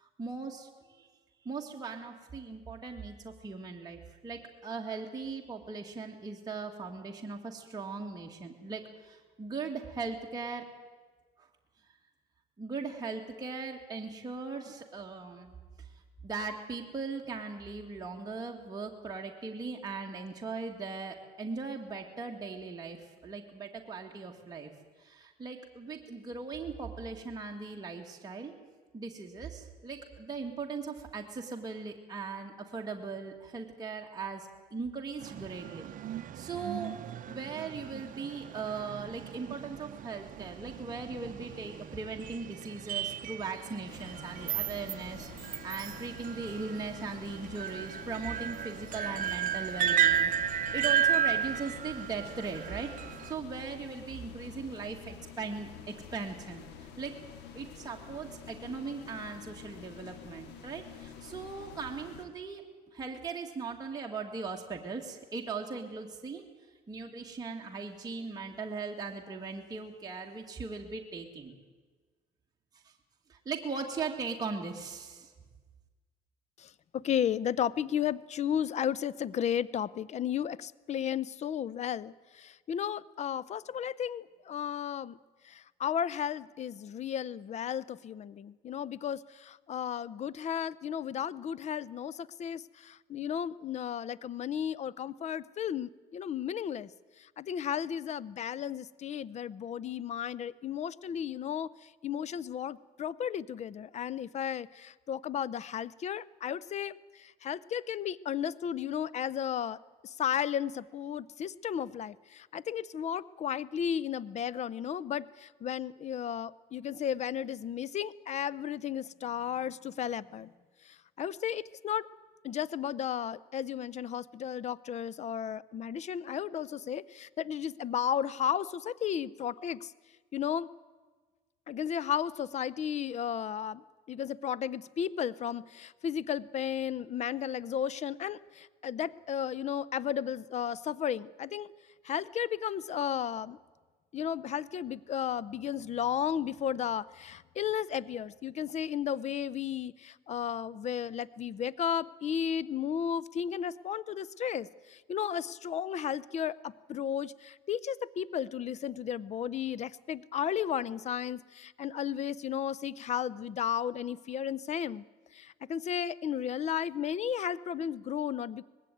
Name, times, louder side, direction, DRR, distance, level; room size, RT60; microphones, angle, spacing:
voice 1, 0.0-1.1 1.4-10.7 11.4-11.5 12.6-15.5 15.8-15.9 16.2-24.7 25.0-28.5 28.9-35.8 36.3-36.9 37.3-50.3 50.7-57.1 57.5-66.5 66.9-71.5 72.8-72.9 73.3-75.3, right 4 dB, 20° right, 0 dB, 2.0 m, -39 dB
sound 1, 35.2-53.3, right 9 dB, 55° right, 0.8 m, -34 dB
sound 2, 43.9-62.2, left 7 dB, 85° left, 2.4 m, -49 dB
voice 2, 76.6-85.2 85.4-96.9 97.2-109.8 110.0-120.5 120.8-122.1 122.4-129.9 130.3-130.7 131.7-133.8 134.1-141.7 142.0-143.6 144.1-165.0 165.3-168.6, left 9 dB, 40° left, 22 dB, 0.6 m, -34 dB
20.0 x 16.0 x 9.2 m, 1.4 s
cardioid pair, 110°, 17 cm